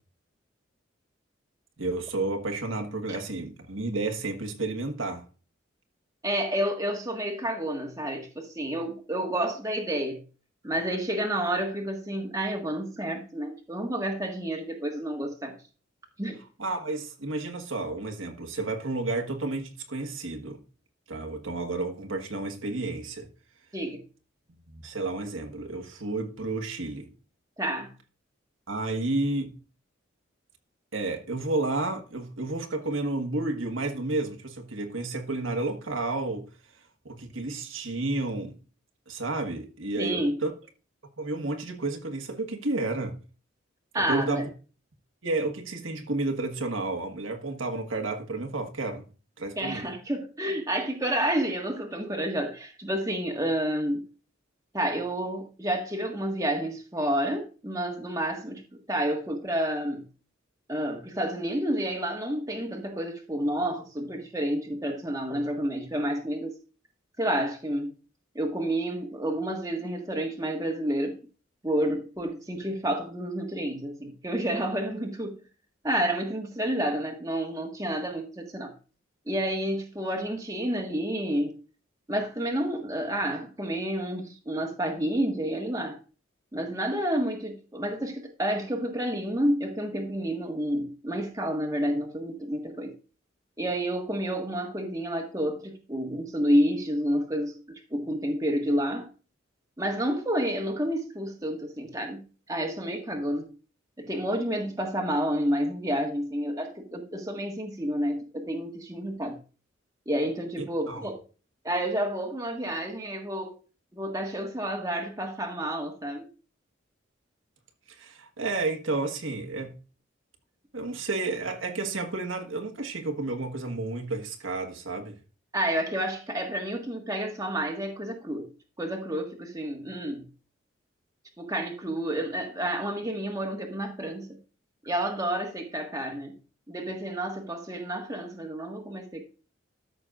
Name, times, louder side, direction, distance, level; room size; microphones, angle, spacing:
voice 1, 1.8-5.3 16.6-20.6 21.1-23.3 24.7-27.1 28.7-29.6 30.9-36.5 37.0-38.6 39.1-40.5 41.2-43.2 44.1-44.5 45.2-49.1 49.4-49.9 110.6-111.1 117.9-119.8 120.7-125.2, right 2 dB, 80° right, 1.5 m, -31 dB
voice 2, 6.2-10.2 10.6-15.6 16.2-16.4 23.7-24.0 27.6-27.9 40.0-40.4 43.9-44.5 49.6-54.0 54.7-58.6 58.9-60.0 60.7-66.6 67.2-67.9 68.4-71.2 71.6-75.4 75.8-78.7 79.3-81.5 82.1-86.0 86.5-93.0 93.6-97.6 97.9-99.1 99.8-103.5 104.0-109.4 110.1-111.2 111.6-113.6 113.9-116.3 125.5-128.5 128.8-130.2 131.4-134.3 134.9-136.3 136.7-139.2, right 1 dB, 15° right, 1.6 m, -30 dB
13.5 x 6.3 x 2.5 m
head